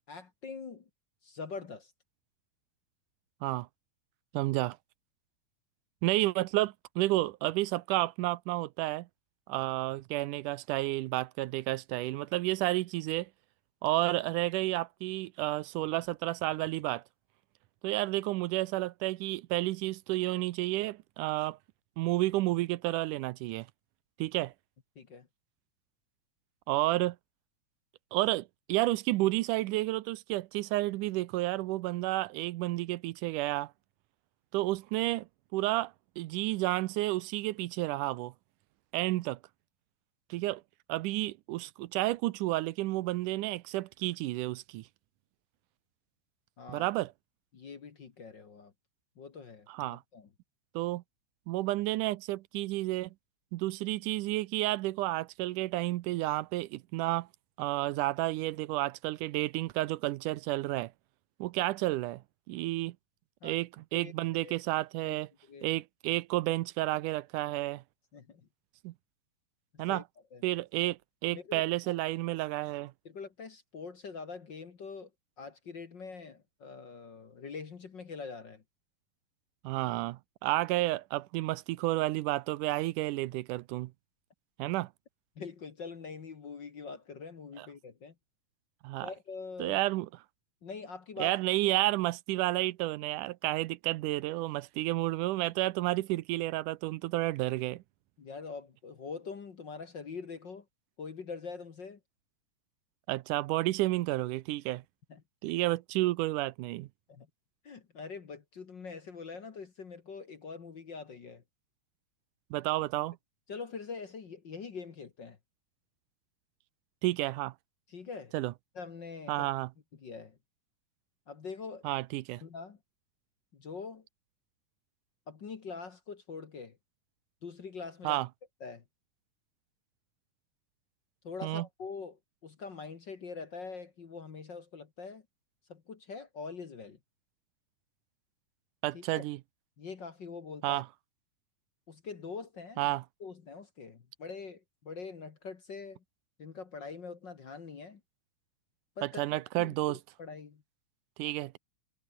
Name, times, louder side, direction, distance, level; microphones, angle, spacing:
voice 1, 0.1-0.9 1.2-1.9 25.0-25.3 46.6-46.9 47.5-48.7 49.2-50.3 63.4-63.6 63.9-64.1 64.4-64.5 65.1-65.7 68.1-68.4 69.9-70.0 70.3-70.4 71.3-72.0 73.1-75.1 75.4-78.6 85.4-88.1 89.0-89.8 90.6-91.3 98.2-100.7 101.0-102.0 105.1-105.2 107.1-107.3 107.6-111.4 113.5-115.4 117.9-118.3 118.8-119.5 120.0-120.4 121.3-121.9 122.4-122.8 123.5-124.1 125.3-126.8 127.4-128.2 128.6-128.8 131.2-135.2 135.7-137.0 138.9-139.2 139.8-140.8 141.9-142.9 143.2-146.0 146.4-148.0 149.0-149.2 149.6-150.6, left 5 dB, 45° left, 1.8 m, -44 dB
voice 2, 4.3-4.8 6.0-9.1 9.5-13.3 13.8-17.0 17.8-21.6 22.0-23.7 24.2-24.5 26.7-27.2 28.1-33.7 34.5-38.3 38.9-39.4 40.3-40.6 40.9-44.9 46.7-47.1 49.7-50.0 50.8-51.0 51.5-53.1 53.5-57.3 57.6-60.9 61.4-62.2 62.5-63.0 63.4-65.3 65.6-67.8 68.8-68.9 69.8-70.0 70.4-72.9 79.6-83.9 84.6-84.9 87.6-87.7 88.8-89.1 89.6-90.1 91.2-97.8 103.1-104.8 105.4-106.9 112.5-113.2 117.0-117.5 118.3-118.5 119.3-119.7 121.8-122.4 128.0-128.3 131.4-131.7 138.8-139.4 140.6-140.9 142.8-143.0 149.0-150.0 151.2-151.6, right 17 dB, 80° right, 2.2 m, -31 dB
omnidirectional pair, 3.7 m